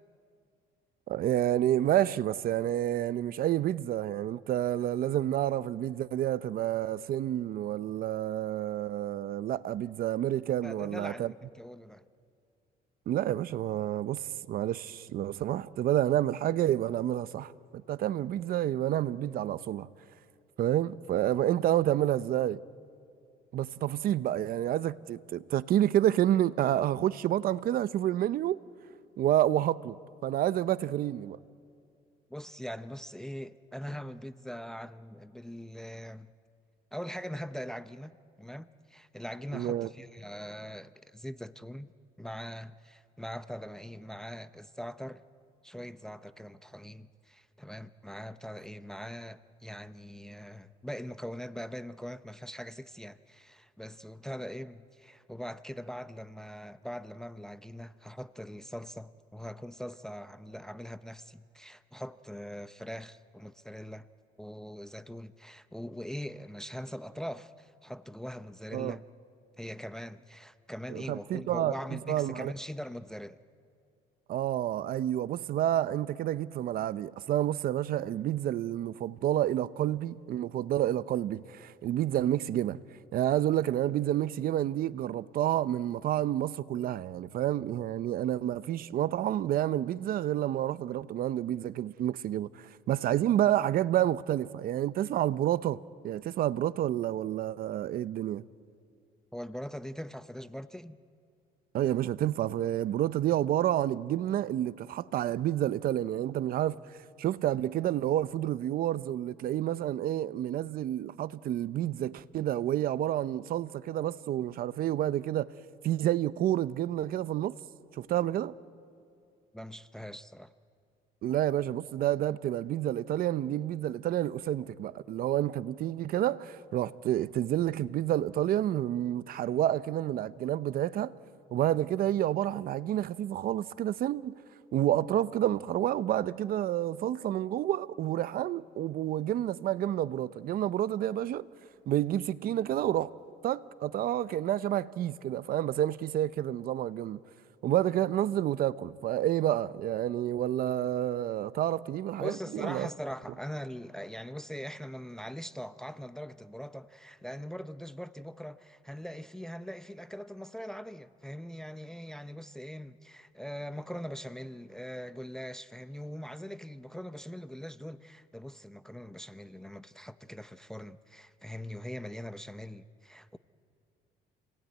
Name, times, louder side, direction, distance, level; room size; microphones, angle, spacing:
voice 1, 1.1-11.3 13.1-19.9 20.6-22.6 23.5-28.6 29.2-30.0 30.2-31.4 39.5-39.9 68.7-69.0 70.9-72.5 74.3-82.8 83.1-95.8 96.0-98.4 101.7-106.7 107.2-115.5 115.8-117.6 117.9-118.5 121.2-131.1 131.5-134.3 134.7-141.5 141.9-143.1 143.4-147.2 147.6-152.9, right 12 dB, 60° right, 0.7 m, -29 dB
voice 2, 10.6-12.0 32.3-36.3 36.9-38.1 38.4-41.9 42.2-45.2 45.6-64.1 64.4-69.0 69.6-73.4 99.3-101.0 119.5-120.5 152.2-173.4, equal, 5° left, 0.7 m, -42 dB
29.0 x 20.0 x 9.4 m
cardioid pair, 110°, 17 cm